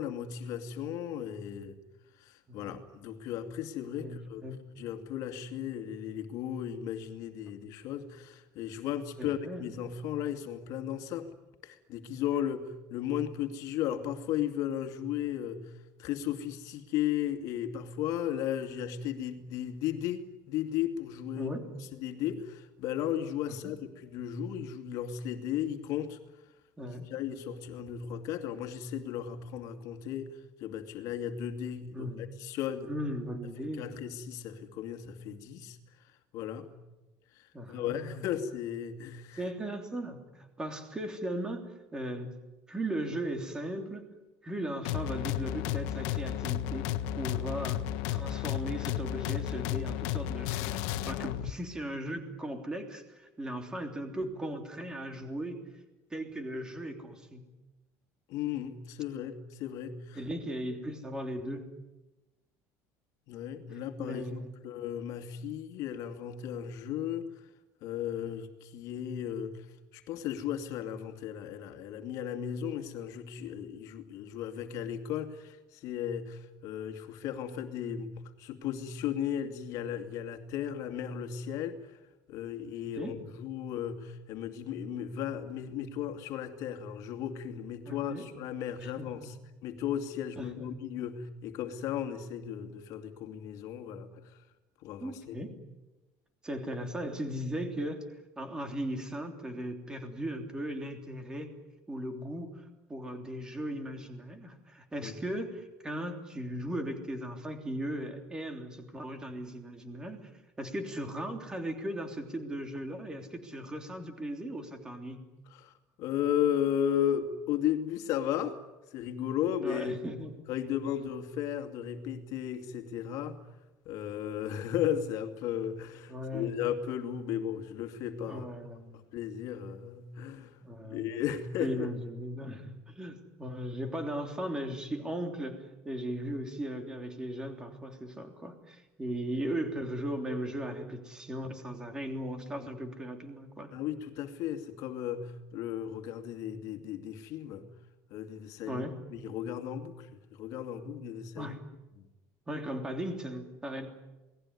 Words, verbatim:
la motivation et voilà. Donc euh, après, c'est vrai que euh, Mhm. j'ai un peu lâché les, les Lego et imaginé des, des choses. Et je vois un petit peu avec mes Mhm. enfants, là, ils sont en plein dans ça. Dès qu'ils ont le, le moins de petits jeux, alors parfois ils veulent un jouet euh, très sophistiqué et parfois, là, j'ai acheté des, des, des dés, des dés pour jouer, Ouais. c'est des dés. Ben là, ils jouent à ça Mhm. depuis deux jours, ils jouent, ils lancent les dés, ils comptent. Il dit, tiens, Mhm. il est sorti un deux trois quatre. Alors moi, j'essaie de leur apprendre à compter. Je dis, bah, tu- là, il y a deux dés, donc Mhm. additionne. Mhm. Bonne Ça fait idée. quatre et six, ça fait combien? Ça fait dix. Voilà. Ah ouais, Ah. c'est... C'est intéressant parce que finalement, euh, plus le jeu est simple, plus l'enfant va développer peut-être sa créativité ou va transformer cet objet, ce dé, en toutes sortes de choses. Alors que si c'est un jeu complexe, l'enfant est un peu contraint à jouer tel que le jeu est conçu. Mhm, c'est vrai, c'est vrai. C'est bien qu'il puisse avoir les deux. Ouais. Là, par Mais exemple, euh, ma fille, elle a inventé un jeu euh, qui est... euh, je pense qu'elle joue à ça, elle a inventé. Elle a, elle a, elle a mis à la maison, mais c'est un jeu qu'il joue, il joue avec à l'école. C'est, euh, il faut faire en fait des... se positionner. Elle dit, il y a la, il y a la terre, la mer, le ciel. euh, et on OK, joue... euh, elle me dit, mais, mais va, mets, mets-toi sur la terre. Alors je recule. Mets-toi sur OK. la mer, j'avance. Mets-toi au ciel, je me mets au milieu. Et comme ça, on essaye de, de faire des combinaisons, voilà, pour avancer. OK. C'est intéressant. Et tu disais que en, en vieillissant, tu avais perdu un peu l'intérêt ou le goût pour euh, des jeux imaginaires. Est-ce Oui. que quand tu joues avec tes enfants qui, eux, aiment se plonger dans les imaginaires, est-ce que tu rentres avec eux dans ce type de jeu-là et est-ce que tu ressens du plaisir ou ça t'ennuie? Euh, au début, ça va, c'est rigolo, mais Ouais. quand ils demandent de faire, de répéter, et cetera, euh, c'est un peu, c'est Ouais. déjà un peu lourd, mais bon, je le fais par, Ouais. par plaisir. euh, Ouais, Et je peux imaginer. Bon, j'ai pas d'enfant, mais je suis oncle et j'ai vu aussi euh, avec les jeunes, parfois c'est ça, quoi. Et eux, ils peuvent jouer au même jeu à répétition sans arrêt et nous, on se lasse un peu plus rapidement, quoi. Ah oui, tout à fait. C'est comme euh, le, regarder des, des, des, des films, euh, des dessins animés, Ouais, mais ils regardent en boucle. Ils regardent en boucle des dessins animés. ouais, ouais, comme Paddington, pareil.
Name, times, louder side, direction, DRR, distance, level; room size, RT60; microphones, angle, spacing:
voice 1, 0.0-1.8 2.2-4.5 4.8-11.3 11.6-15.7 16.0-21.5 21.9-26.2 26.8-32.9 33.8-35.8 36.3-36.7 37.4-39.4 58.3-60.2 63.3-67.3 67.8-69.7 69.9-78.1 78.4-82.0 82.3-89.4 89.6-94.3 94.8-95.4 105.0-105.1 115.5-118.6 118.9-120.1 120.5-123.4 123.9-128.5 129.1-130.6 130.9-131.9 142.6-142.8 143.7-147.7 148.1-151.6, left 10 dB, 60° left, 6 dB, 2.4 m, -35 dB
voice 2, 2.5-2.8 4.0-4.6 9.2-9.7 21.4-21.7 23.5-23.7 26.8-27.1 31.9-32.3 32.9-33.9 37.5-38.2 39.3-41.7 41.9-42.3 42.7-44.1 44.4-47.8 48.1-55.6 56.1-57.4 60.1-61.7 64.0-64.5 83.0-83.2 87.8-88.3 88.8-89.3 90.4-90.7 95.0-95.6 96.4-101.5 101.9-110.3 110.6-115.2 119.6-120.4 126.1-126.6 128.2-129.0 130.6-131.1 131.6-143.7 148.7-149.0 151.3-151.6 152.5-153.9, equal, 10° right, 5 dB, 3.2 m, -37 dB
sound 1, 44.8-51.5, left 12 dB, 90° left, 1.3 m, -33 dB
28.0 x 20.0 x 9.8 m, 1.1 s
cardioid pair, 165°, 7 cm